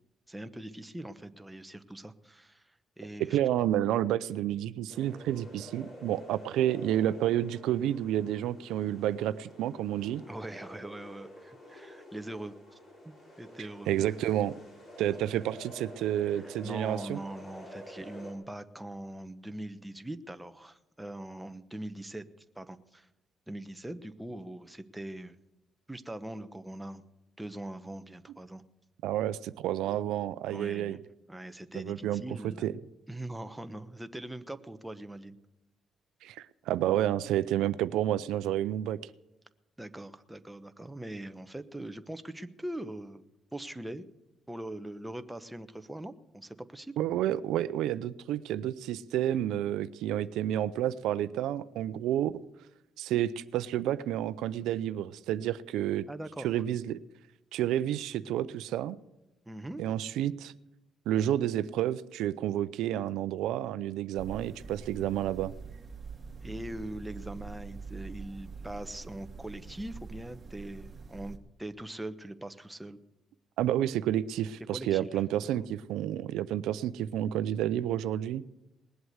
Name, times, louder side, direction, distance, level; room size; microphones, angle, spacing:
voice 1, 0.3-2.7 3.0-3.4 10.3-12.6 13.0-13.9 16.3-22.3 22.5-23.1 23.5-25.4 25.9-27.0 27.4-28.6 30.5-31.0 31.3-32.6 33.1-35.4 39.8-44.1 44.5-46.9 56.1-56.5 59.5-59.8 66.4-73.0 74.7-75.1 75.4-75.5, right 1 dB, 10° right, 1.0 m, -42 dB
voice 2, 3.3-10.2 13.9-14.6 15.0-17.2 29.0-31.0 31.7-32.2 32.6-32.7 36.2-39.0 47.0-52.3 53.0-56.0 56.4-57.0 57.5-59.0 59.8-60.5 61.1-65.5 73.6-78.4, right 12 dB, 90° right, 0.5 m, -30 dB
sound 1, 4.9-18.3, equal, 50° left, 5.9 m, -49 dB
indoors room tone WC bahtroom ambient ambience distant bird, 64.2-71.4, right 5 dB, 25° right, 2.4 m, -45 dB
19.5 x 7.9 x 8.0 m
cardioid pair, 90°, 0 cm